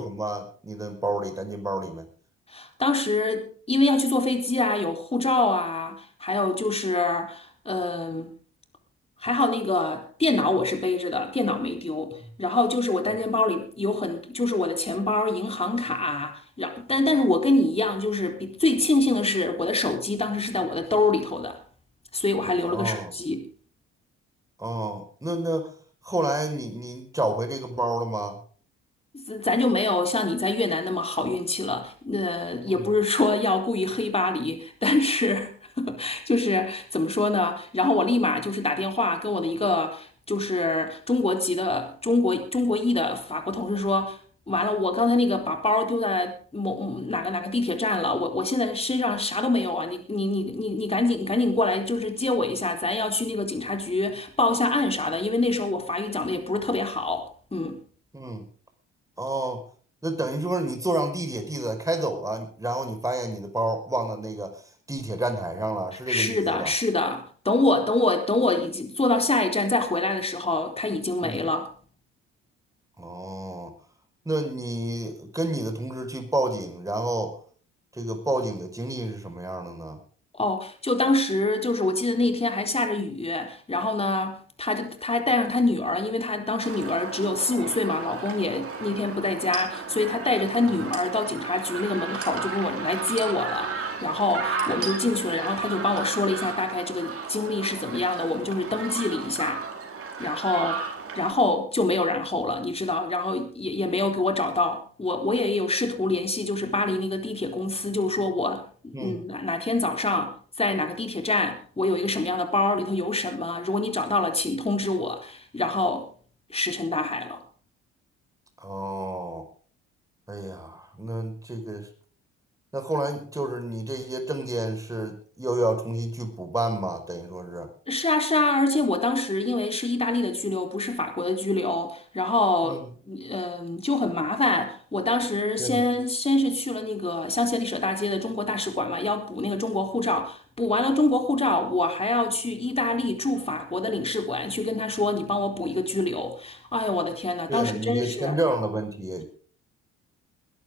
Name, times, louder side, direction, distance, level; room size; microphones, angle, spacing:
voice 1, 0.0-2.1 12.2-12.3 22.7-23.1 24.6-25.7 26.0-28.4 32.7-32.9 58.1-58.5 59.2-59.6 60.0-64.6 64.9-66.7 71.2-71.4 73.0-73.7 74.3-77.4 77.9-80.0 108.9-109.2 118.6-119.5 120.3-121.9 122.7-127.7 132.6-132.9 135.6-135.9 147.5-149.2, right 1 dB, 10° right, 5.4 m, -29 dB
voice 2, 2.5-8.3 9.2-21.6 22.1-23.5 29.1-44.2 44.5-57.8 66.1-71.7 80.3-99.6 100.2-100.8 101.1-116.1 116.5-117.4 127.9-148.3, left 2 dB, 20° left, 4.1 m, -25 dB
sound 1, 86.6-101.3, right 5 dB, 50° right, 5.1 m, -34 dB
21.0 x 12.0 x 3.8 m
hypercardioid pair, 60°, 30 cm